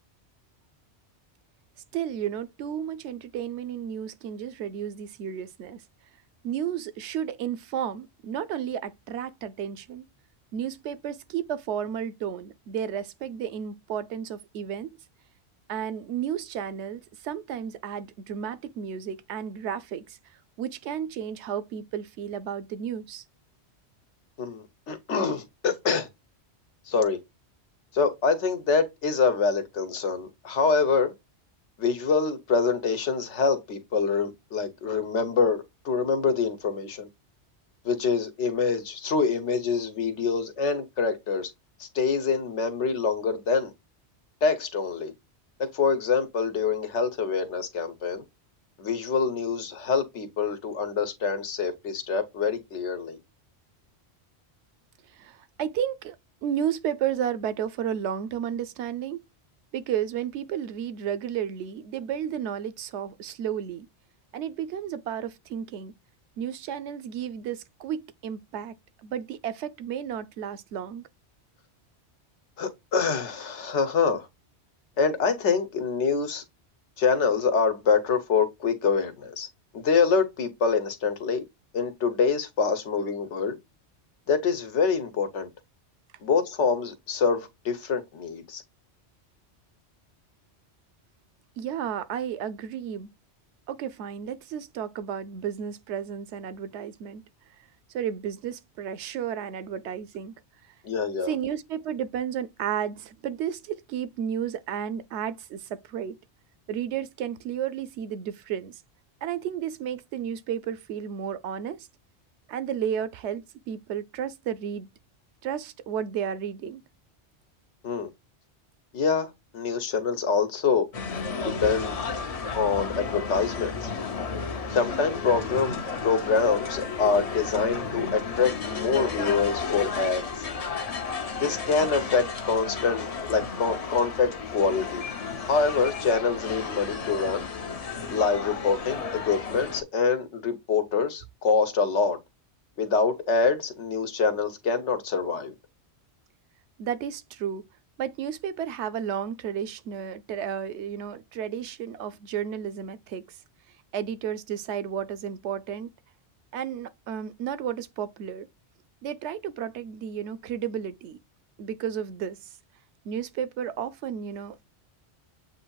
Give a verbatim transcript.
Still, you know, too much entertainment in news can just reduce the seriousness. News should inform, not only attract attention. Newspapers keep a formal tone, they respect the importance of events, and news channels sometimes add dramatic music and graphics, which can change how people feel about the news. Mm. Sorry. So I think that is a valid concern. However, visual presentations help people rem- like remember to remember the information, which is image through images, videos, and characters stays in memory longer than text only. Like for example, during health awareness campaign, visual news help people to understand safety step very clearly. I think newspapers are better for a long term understanding because when people read regularly, they build the knowledge so- slowly and it becomes a part of thinking. News channels give this quick impact, but the effect may not last long. Haha. And I think news channels are better for quick awareness. They alert people instantly. In today's fast moving world, that is very important. Both forms serve different needs. Yeah, I agree. Okay, fine. Let's just talk about business presence and advertisement. Sorry, business pressure and advertising. Yeah, yeah. See, newspaper depends on ads, but they still keep news and ads separate. Readers can clearly see the difference, and I think this makes the newspaper feel more honest, and the layout helps people trust the read, trust what they are reading. Hmm. Yeah, news channels also depend on advertisements. Sometimes program programs are designed to attract more viewers for ads. This can affect constant like co- content quality. However, channels need money to run. Live reporting equipments and reporters cost a lot. Without ads, news channels cannot survive. That is true, but newspaper have a long tradition, uh, tra- uh, you know, tradition of journalism ethics. Editors decide what is important and um, not what is popular. They try to protect the you know credibility because of this. Newspaper often you know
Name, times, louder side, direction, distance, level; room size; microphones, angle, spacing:
voice 1, 1.9-5.8 6.4-10.1 10.5-15.0 15.7-20.2 20.6-23.2 55.1-56.2 56.4-59.2 59.7-63.9 64.3-65.9 66.4-68.7 69.0-71.0 91.6-93.1 93.7-97.2 97.9-100.3 101.3-106.2 106.7-108.8 109.2-111.9 112.5-114.9 115.4-116.8 146.8-147.6 148.0-153.2 153.9-155.9 156.5-158.5 159.0-161.2 161.6-162.5 163.0-164.6, right 9 dB, 80° right, 0.9 m, -32 dB
voice 2, 24.4-26.1 26.9-27.2 27.9-31.1 31.8-37.1 37.8-41.5 41.8-43.7 44.4-45.1 45.6-48.2 48.8-53.2 72.6-74.3 75.0-76.4 77.0-79.5 79.7-81.4 81.7-83.6 84.3-85.5 86.2-88.6 100.8-101.3 117.8-118.1 118.9-122.0 122.5-123.9 124.7-130.4 131.3-135.0 135.5-137.5 138.1-142.2 142.8-145.5, left 5 dB, 90° left, 1.2 m, -25 dB
sound 1, 120.9-139.8, left 5 dB, 45° left, 0.5 m, -33 dB
7.7 x 2.6 x 2.3 m
omnidirectional pair, 1.2 m